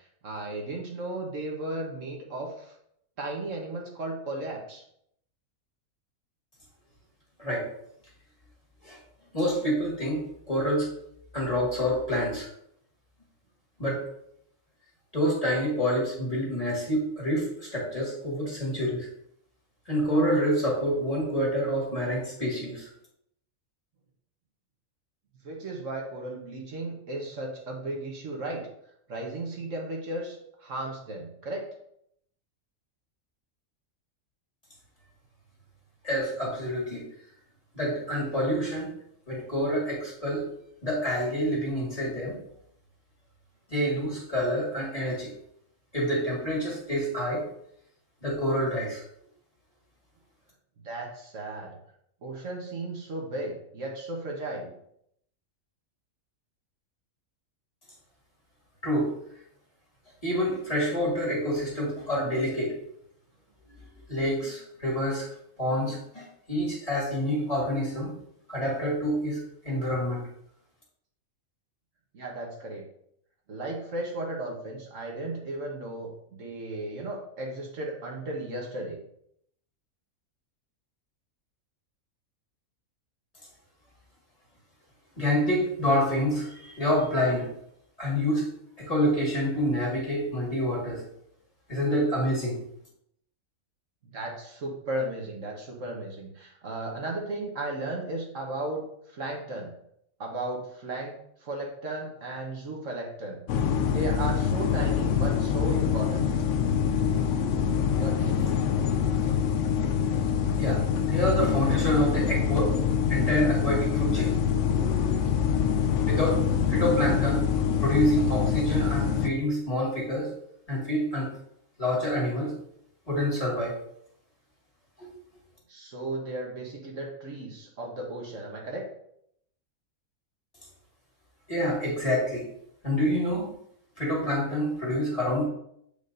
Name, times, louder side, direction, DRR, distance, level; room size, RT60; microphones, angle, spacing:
voice 1, 0.2-2.7 3.2-4.8 25.4-28.7 29.1-31.7 50.8-51.7 52.2-54.7 72.1-72.8 73.5-76.1 76.4-79.0 94.1-99.7 100.2-101.1 101.4-103.4 103.9-106.3 108.0-108.5 125.7-128.8, right 2 dB, 65° right, 0 dB, 1.5 m, -35 dB
voice 2, 9.3-10.9 11.3-12.5 13.8-14.0 15.1-19.1 19.9-22.9 36.0-37.0 37.7-38.9 39.3-40.5 40.8-42.4 43.7-45.3 45.9-47.4 48.2-49.0 58.8-59.1 60.2-62.8 64.1-65.3 65.6-68.1 68.5-70.2 85.2-87.5 88.0-88.5 88.8-91.0 91.7-92.6 110.6-112.8 113.1-114.3 116.1-116.4 116.7-117.4 117.8-120.3 120.7-121.3 121.8-122.5 123.1-123.8 125.0-125.1 131.5-132.5 132.8-133.5 134.0-135.5, equal, 25° left, -4 dB, 2.1 m, -27 dB
sound 1, 103.5-119.3, left 8 dB, 70° left, 0.9 m, -25 dB
8.1 x 5.1 x 2.6 m, 0.72 s
omnidirectional pair, 1.4 m